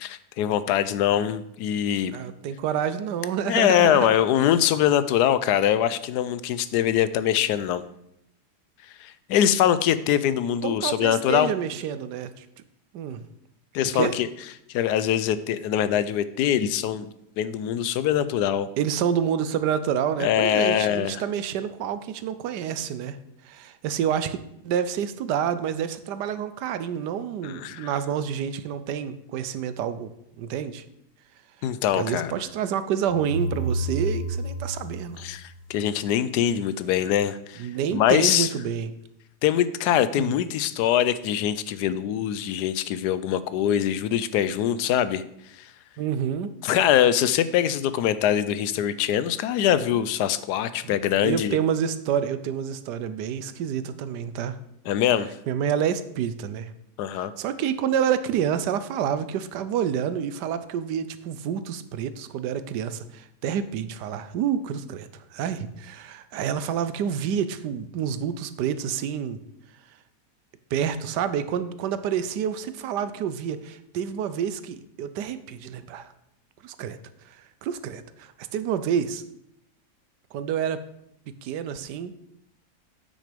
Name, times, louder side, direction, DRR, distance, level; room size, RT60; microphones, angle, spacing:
voice 1, 0.0-2.2 3.5-7.8 9.0-11.5 13.7-14.3 14.7-18.7 20.2-21.2 27.4-27.9 31.6-32.3 35.2-38.5 39.4-45.2 45.5-45.7 46.6-51.6 54.9-55.3 57.0-57.3, left 10 dB, 80° left, 14 dB, 1.1 m, -23 dB
voice 2, 2.1-4.2 10.6-12.4 12.9-13.2 13.9-14.1 18.8-23.2 23.4-24.4 24.6-30.1 30.4-30.8 32.0-35.2 37.6-38.9 40.2-40.3 46.0-46.5 50.8-51.0 51.2-54.6 55.5-56.7 57.2-69.4 70.7-76.1 76.6-77.0 77.6-79.2 80.3-80.8 81.4-82.1, right 8 dB, 80° right, 12 dB, 1.3 m, -28 dB
sound 1, 33.1-36.0, right 1 dB, 55° left, 1.6 m, -30 dB
8.4 x 6.3 x 5.1 m, 0.78 s
omnidirectional pair, 1.8 m